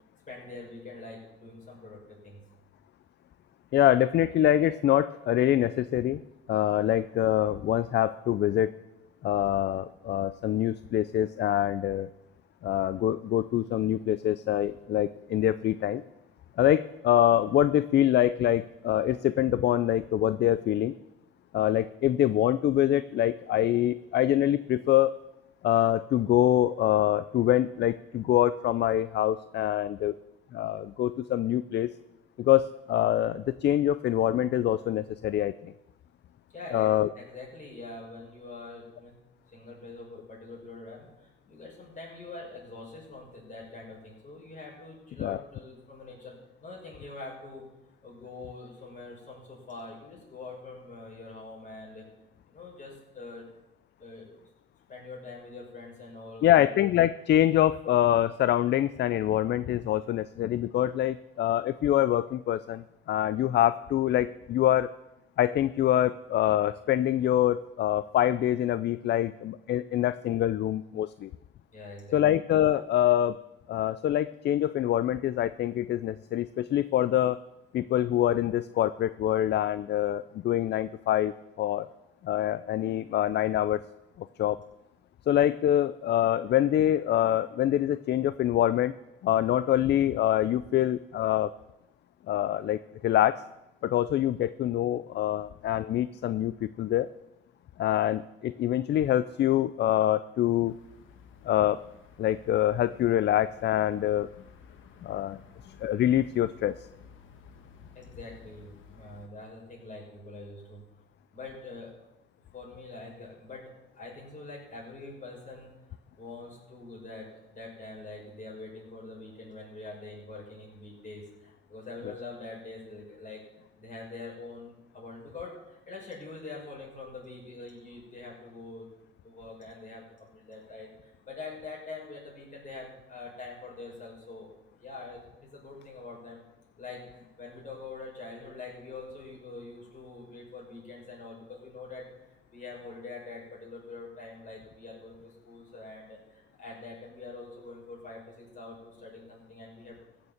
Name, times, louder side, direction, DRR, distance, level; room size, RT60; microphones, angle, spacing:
voice 1, 0.3-2.4 36.5-39.2 39.5-47.6 48.0-52.1 52.5-53.4 54.0-54.3 54.9-56.7 71.7-72.2 107.9-110.8 111.3-112.1 112.5-113.7 113.9-115.7 116.1-123.4 123.8-128.9 129.2-134.5 134.8-136.4 136.8-150.0, left 3 dB, 40° left, -3 dB, 6.4 m, -44 dB
voice 2, 3.7-6.2 6.5-8.7 9.2-12.1 12.6-16.0 16.6-20.9 21.5-25.2 25.6-30.1 30.5-31.9 32.4-35.7 36.7-37.1 45.2-45.4 56.4-64.9 65.4-71.3 72.1-73.4 73.7-77.4 77.7-81.9 82.2-83.8 84.2-84.6 85.3-88.9 89.2-91.5 92.3-93.4 93.8-97.1 97.8-100.7 101.4-101.8 102.2-104.3 105.0-105.4 105.8-106.9, left 12 dB, 60° left, 16 dB, 0.4 m, -25 dB
sound 1, 100.6-109.3, left 6 dB, 80° left, 1.4 m, -53 dB
16.0 x 7.1 x 7.3 m, 0.96 s
cardioid pair, 90°, 20 cm